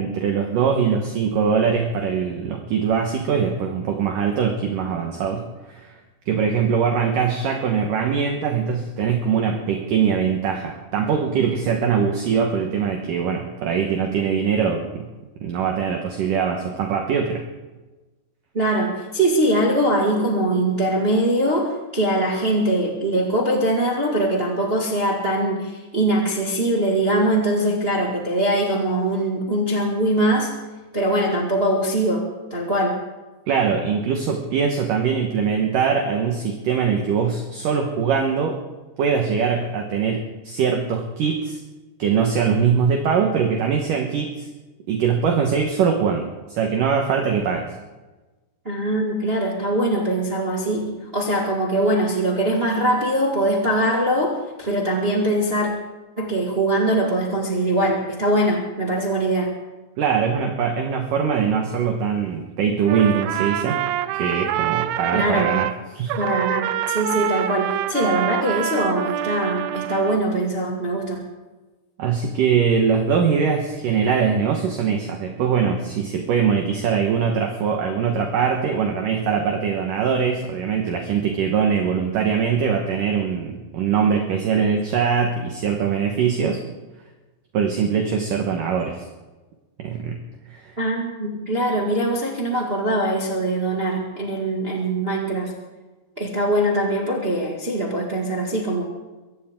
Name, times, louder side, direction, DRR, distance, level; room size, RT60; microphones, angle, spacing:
voice 1, 0.0-5.9 6.3-15.1 15.4-17.4 33.5-38.6 39.0-41.6 42.0-44.5 44.9-47.7 60.0-63.8 64.2-66.1 72.0-86.6 87.5-89.0 89.8-90.2 90.5-90.7, right 6 dB, 60° right, 3 dB, 2.4 m, -22 dB
voice 2, 18.5-30.5 30.9-33.0 48.6-55.7 56.2-59.5 65.1-65.5 66.2-71.2 90.8-95.5 96.2-98.8, right 1 dB, 35° right, -1 dB, 0.9 m, -22 dB
Trumpet, 62.8-65.8 66.1-70.2, right 13 dB, 80° right, 2.4 m, -26 dB
23.0 x 16.5 x 3.8 m, 1.2 s
omnidirectional pair, 5.2 m